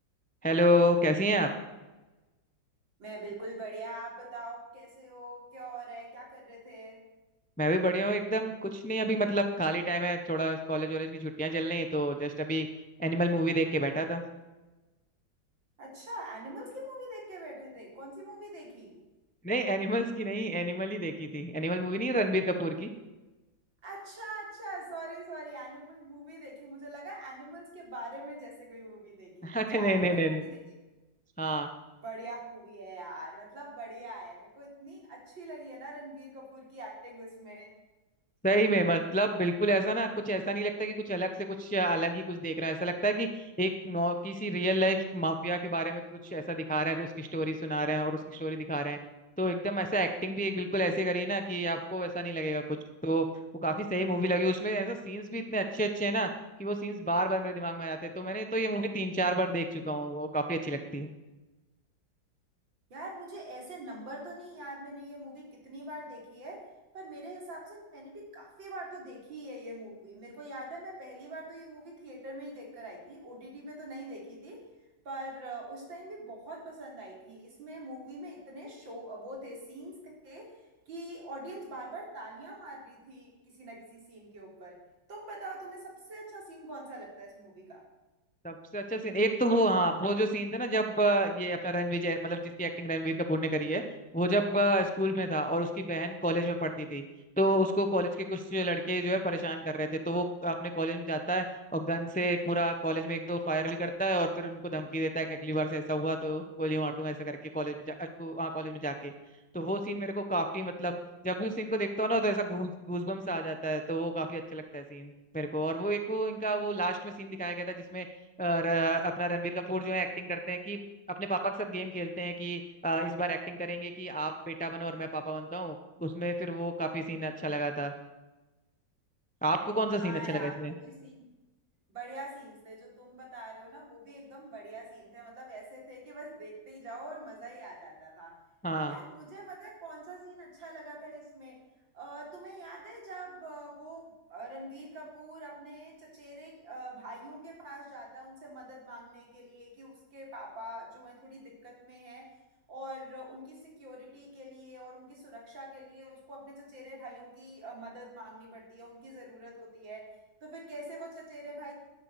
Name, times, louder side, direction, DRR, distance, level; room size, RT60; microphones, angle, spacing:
voice 1, 0.4-1.5 7.6-12.7 13.0-14.2 19.4-22.9 29.4-30.4 31.4-31.7 38.4-49.0 49.4-52.6 53.0-53.3 53.6-56.3 56.6-61.1 88.4-93.8 94.1-97.0 97.4-101.4 101.7-109.1 109.5-111.0 111.2-118.1 118.4-120.8 121.2-127.9 129.4-130.7 138.6-139.0, right 1 dB, 5° left, 7 dB, 0.6 m, -30 dB
voice 2, 3.0-7.0 15.8-19.0 23.8-30.6 32.0-37.7 62.9-66.7 66.9-74.7 75.0-84.8 85.1-87.9 130.0-131.3 131.9-138.4 138.8-141.6 141.9-152.3 152.7-160.2 160.4-161.7, right 1 dB, 70° right, -1 dB, 4.4 m, -44 dB
11.0 x 11.0 x 8.0 m, 1.1 s
omnidirectional pair, 2.1 m